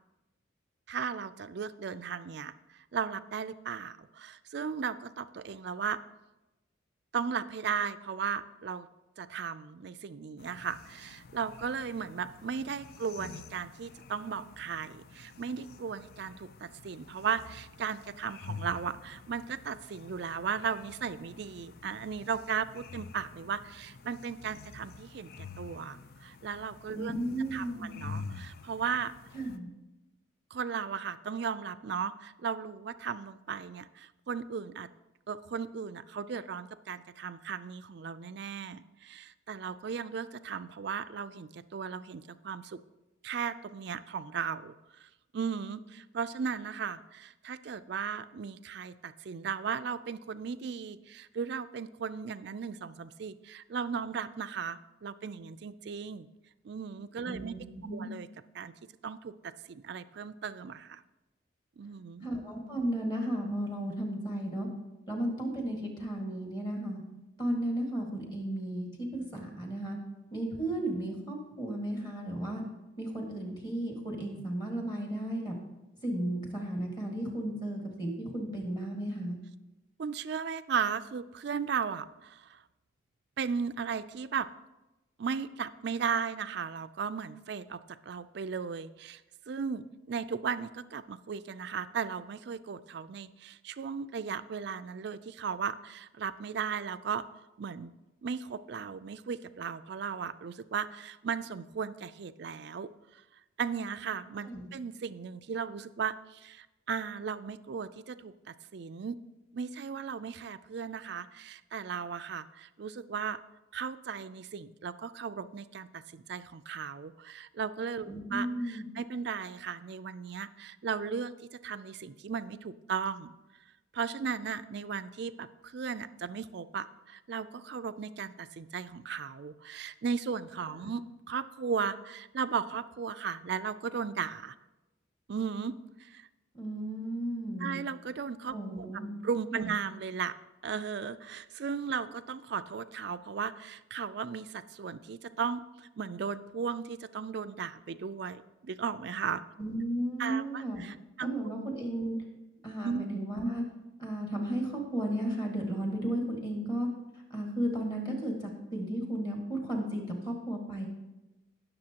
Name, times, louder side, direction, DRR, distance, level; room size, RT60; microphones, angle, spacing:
voice 1, 0.9-6.0 7.1-8.9 9.2-27.1 27.5-29.1 30.5-34.9 35.3-42.8 43.2-56.3 56.6-57.6 57.9-58.3 58.5-58.7 59.0-61.0 61.8-62.3 80.0-82.6 83.4-84.5 85.2-89.2 89.5-97.2 97.6-97.9 98.2-103.2 103.6-109.2 109.5-113.4 113.7-123.3 123.9-134.5 135.3-136.3 137.6-138.9 139.2-140.4 140.6-149.4 150.2-151.3 152.8-153.1, right 6 dB, 55° right, 13 dB, 0.4 m, -36 dB
sound 1, 10.4-29.6, left 4 dB, 50° left, 0.4 m, -48 dB
voice 2, 27.0-28.0 29.3-29.7 57.3-58.1 62.2-64.7 65.1-67.0 67.4-70.0 70.3-72.6 73.0-75.6 76.0-79.4 104.4-104.7 118.1-118.9 136.5-137.8 138.5-139.2 139.5-139.7 149.6-150.8 151.2-152.2 152.6-153.6 154.0-156.9 157.3-160.9, right 1 dB, 20° left, 1 dB, 1.7 m, -34 dB
17.5 x 6.7 x 2.9 m, 1.0 s
head